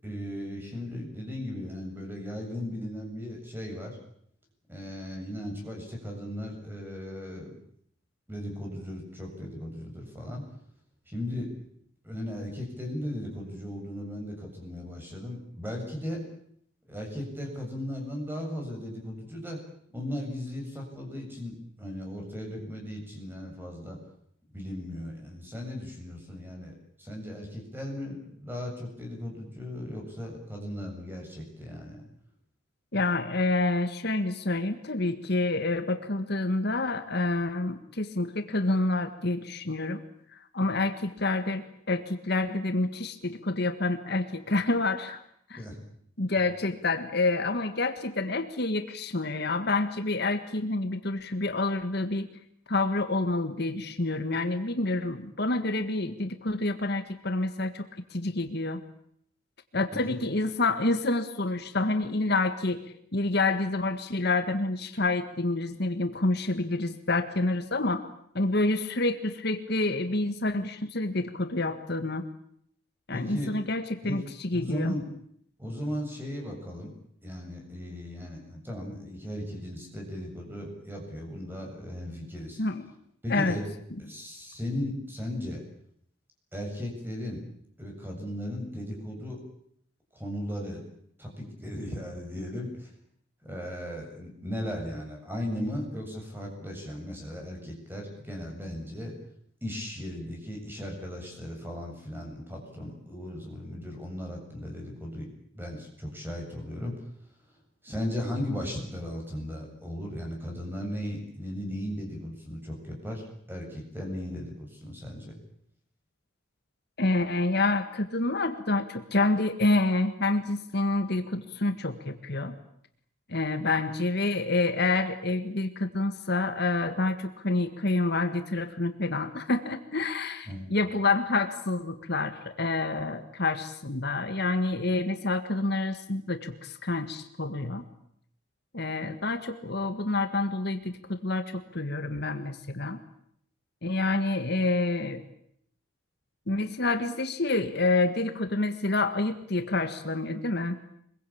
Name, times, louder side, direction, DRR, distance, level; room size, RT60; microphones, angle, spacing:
voice 1, 0.0-4.0 4.7-7.5 8.3-10.4 11.1-11.5 12.0-16.2 16.9-19.6 19.9-24.0 24.5-32.0 45.5-45.8 59.9-60.3 73.1-73.5 74.0-74.2 74.5-75.0 75.6-76.9 77.2-82.6 83.2-83.6 84.0-85.6 86.5-87.4 87.8-89.4 90.1-90.8 91.2-92.9 93.4-99.1 99.6-105.3 105.5-106.9 107.8-115.3 130.5-130.8, left 1 dB, 10° right, 1 dB, 7.6 m, -36 dB
voice 2, 32.9-40.0 40.5-45.2 45.5-45.6 46.2-52.2 52.7-57.8 58.1-58.8 59.7-62.8 63.1-68.0 68.4-72.3 73.1-75.0 82.6-82.9 83.3-83.6 117.0-122.6 123.3-137.8 138.7-143.0 143.8-145.2 146.5-150.8, left 2 dB, 55° left, 8 dB, 1.7 m, -28 dB
25.5 x 22.5 x 8.7 m, 0.68 s
head